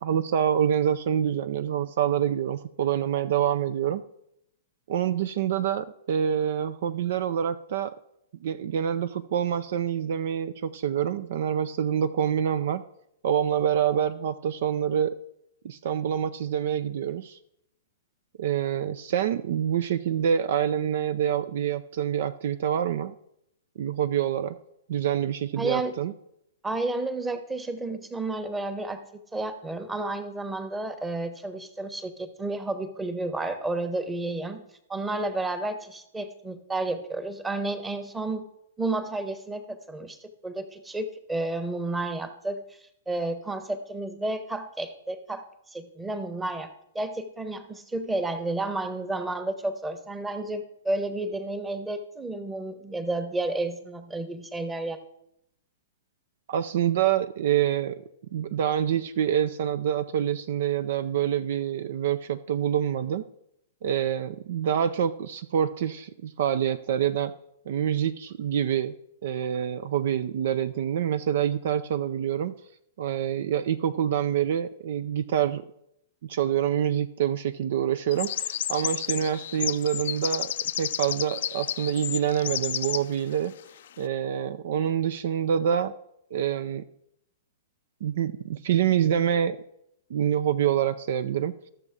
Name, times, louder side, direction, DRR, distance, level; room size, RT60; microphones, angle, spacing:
voice 1, 0.0-4.0 4.9-7.9 8.4-12.8 13.2-15.1 15.6-17.4 18.4-23.1 23.8-24.6 24.9-26.1 56.5-58.0 58.3-63.3 63.8-67.3 67.7-68.9 69.2-72.5 73.0-75.6 76.2-83.5 84.0-85.9 86.3-86.8 88.0-89.6 90.1-91.5, right 9 dB, 55° right, 12 dB, 0.4 m, -26 dB
voice 2, 25.6-25.9 26.6-29.0 29.3-34.6 34.9-38.5 38.8-42.6 43.1-55.0, right 2 dB, 10° right, 8 dB, 1.1 m, -31 dB
sound 1, 78.1-83.0, left 10 dB, 60° left, 0.4 m, -31 dB
13.0 x 6.9 x 3.6 m, 0.79 s
figure-of-eight pair, 110°, 0 cm